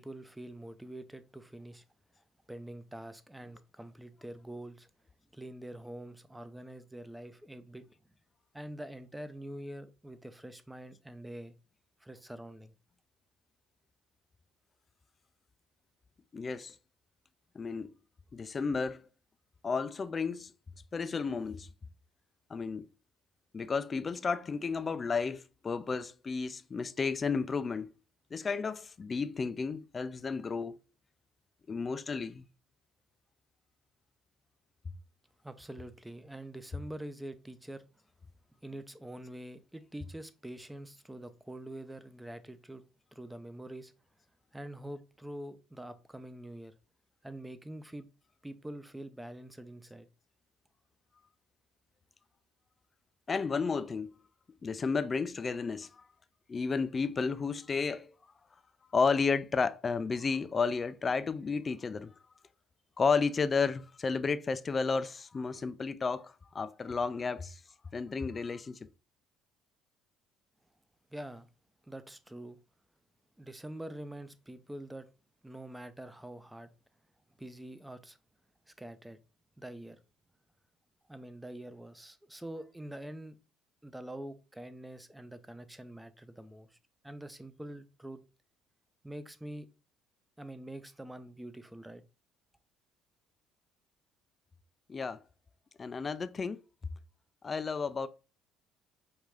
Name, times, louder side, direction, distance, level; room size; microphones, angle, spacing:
voice 1, 0.0-1.8 2.2-4.9 5.3-7.9 8.5-11.5 12.0-12.7 35.4-37.8 38.6-42.8 43.1-43.9 44.5-46.7 47.2-48.1 48.4-50.1 71.1-71.5 71.8-72.6 73.4-75.1 75.4-76.7 77.4-78.2 78.7-79.2 79.6-80.0 81.1-83.4 83.8-86.8 87.0-88.2 89.0-89.7 90.4-92.0, right 1 dB, 10° right, 0.6 m, -45 dB
voice 2, 16.3-16.8 17.6-17.9 18.3-19.1 19.6-20.5 20.9-21.7 22.5-22.9 23.5-27.9 28.3-30.8 31.7-32.5 53.3-54.1 54.6-56.0 56.5-58.1 58.9-62.1 63.0-67.6 67.9-68.8 94.9-95.2 95.8-96.6 97.4-98.1, left 5 dB, 35° left, 0.4 m, -32 dB
4.8 x 2.6 x 3.3 m
supercardioid pair, 70°, 0 cm